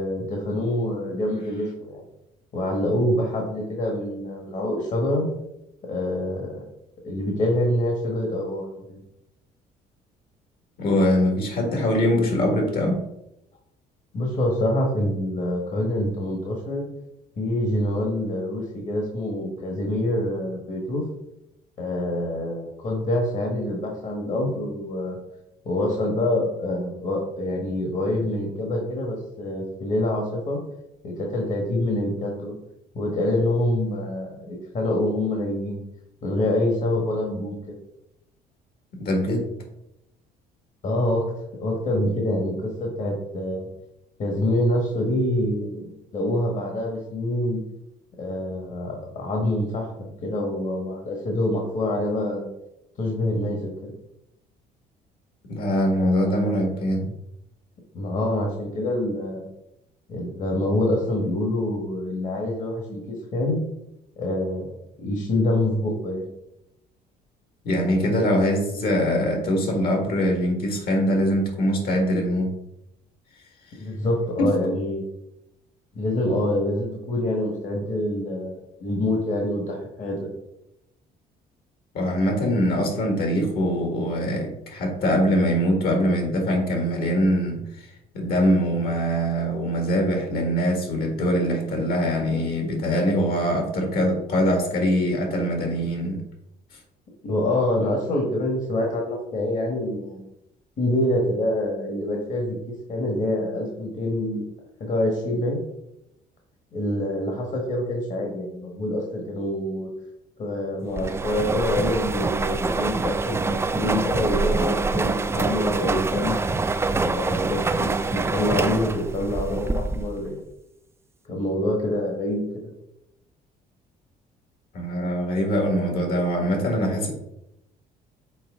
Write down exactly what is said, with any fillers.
دفنوه جنب جسمه يعني، وعلقوه بحبل كده من من عروق الشجرة، آه، اللي بيتقال يعني إن هي شجرة أرواح وكده. ومفيش حد حاول ينبش القبر بتاعه؟ بص، هو الصراحة في القرن التمنتاشر في جنرال روسي كده اسمه كازيمير بيتوف، آه، قاد بعثة يعني للبحث عن القبر، و- ووصل بقى آه، ق- يعني قريب من الجبل كده، بس آه، في ليلة عاصفة اتقتل تلاتين من رجالته، واتقال إنهم آه، اتخنقوا وهم نايمين من غير أي سبب ولا هجوم كده. ده بجد؟ اه، أكتر أكتر من كده يعني. القصة بتاعت آه، كازيمير نفسه دي لقوها بعدها بسنين، آه، عظمه مفحم كده، و- وعلى صدره محفور علامة تشبه النيزك كده. ده الموضوع ده مرعب بجد. ما اه عشان كده ال- المغول أصلا بيقولوا اللي عايز يروح جنكيز خان آه، يشيل دمه في بقه يعني. يعني كده لو عايز آه، توصل لقبر جنكيز خان ده لازم تكون مستعد للموت. بالظبط، اه يعني لازم اه لازم تكون يعني مستعد لل- للموت يعني، وتضحي بحياتك. وعامة أصلا تاريخه آه، حتى قبل ما يموت وقبل ما يتدفن كان مليان دم وما ومذابح للناس وللدول اللي احتلها. يعني بيتهيألي هو أكتر كا- قائد عسكري قتل مدنيين. واه انا اصلا كمان سمعت عنه حكاية يعني، ان في ليلة كده اللي مات فيها جنكيز خان، اللي هي ألف ومتين حاجة وعشرين باين، اللي حصل فيها ما كانش عادي يعني. المغول أصلا كانوا في معسكرات أوي قبل ال- الإسلام بألف سنين كده، وقدروا يحكموا مدة كويسة. آه، وكانوا عينه بتطلع ضوء أحمر يعني. كان موضوع كده غريب كده. آه، غريبة أوي الموضوع ده. وعامة أنا حاسس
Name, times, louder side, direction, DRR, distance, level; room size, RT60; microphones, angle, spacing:
voice 1, 0.0-2.0 2.5-5.3 5.9-6.6 7.0-9.0 14.1-16.8 17.4-21.0 21.8-25.2 25.6-30.6 31.0-32.5 32.9-35.8 36.2-37.8 40.8-43.7 44.2-47.6 48.2-49.9 50.2-52.5 53.0-53.9 57.9-59.5 60.1-63.6 64.2-66.2 73.8-75.0 75.9-80.3 97.2-100.2 100.8-102.6 102.9-104.4 104.8-105.6 106.7-109.9 110.4-116.4 117.0-120.4 121.3-122.7, left 1 dB, 45° left, 0 dB, 1.4 m, -26 dB
voice 2, 10.8-13.0 39.0-39.4 55.5-57.1 67.6-72.5 74.4-74.5 81.9-87.9 88.1-96.2 124.7-127.1, equal, 65° left, 2 dB, 1.8 m, -23 dB
sound 1, 111.0-120.3, right 3 dB, 15° right, 0.4 m, -25 dB
6.2 x 4.2 x 3.7 m, 0.84 s
cardioid pair, 110°, 17 cm